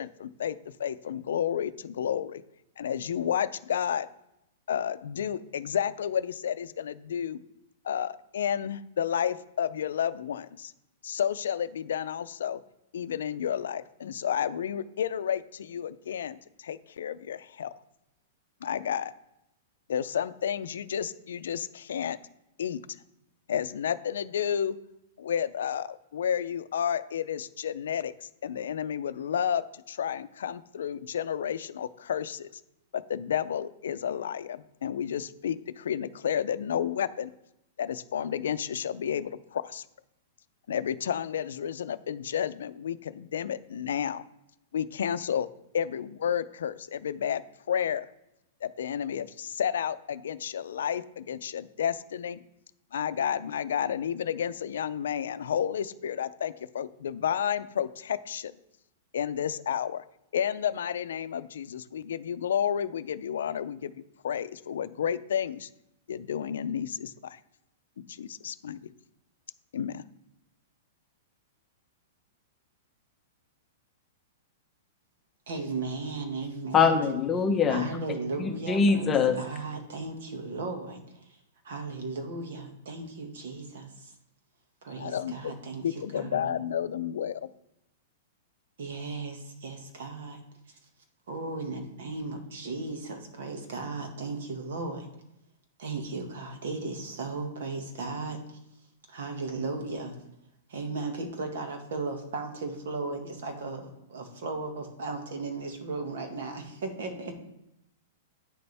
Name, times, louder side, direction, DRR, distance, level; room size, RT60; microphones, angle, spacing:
voice 1, 0.0-2.4 2.8-4.1 4.7-7.4 7.8-10.7 11.0-12.6 12.9-17.7 18.6-19.1 19.9-22.2 22.6-22.8 23.5-24.8 25.2-32.5 32.9-37.3 37.8-39.8 40.7-44.2 44.7-45.5 45.7-47.4 47.7-48.1 48.6-52.4 52.9-58.5 59.1-60.0 60.3-65.7 66.1-67.4 68.0-68.8 69.7-70.0 84.9-85.4 85.8-87.5, left 8 dB, 85° left, 13 dB, 0.4 m, -31 dB
voice 2, 75.5-77.1 77.7-81.4 81.6-84.1 84.8-86.5 88.8-90.4 90.7-90.8 91.3-95.1 95.8-98.6 99.1-100.2 100.7-107.4, right 3 dB, 65° right, 4 dB, 1.8 m, -36 dB
voice 3, 76.7-77.8 78.4-79.4, left 5 dB, 15° left, 5 dB, 0.8 m, -23 dB
9.1 x 6.8 x 3.4 m, 0.84 s
supercardioid pair, 165°, 0 cm